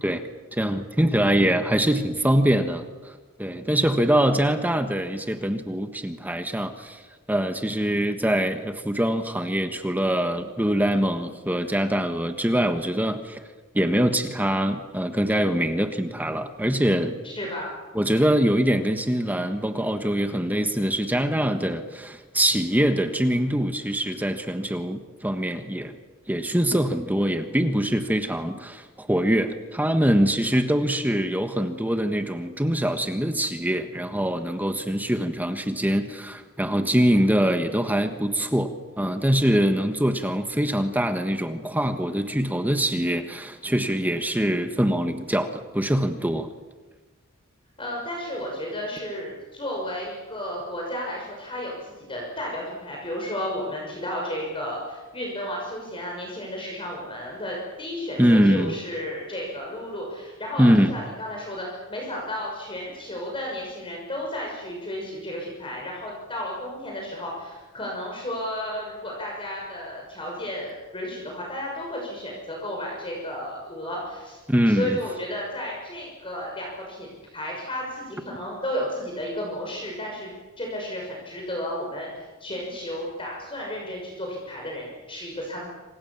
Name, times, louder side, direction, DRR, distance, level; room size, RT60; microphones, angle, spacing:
voice 1, 0.0-3.1 3.4-7.0 7.3-13.4 13.7-17.2 17.9-25.9 26.3-46.5 58.2-58.8 60.6-60.9 74.5-75.0, equal, 10° right, 7 dB, 1.4 m, -23 dB
voice 2, 17.2-17.8 47.8-74.4 74.7-80.3 80.6-85.7, left 1 dB, 25° left, -1 dB, 6.2 m, -33 dB
28.0 x 26.0 x 7.3 m, 1.3 s
head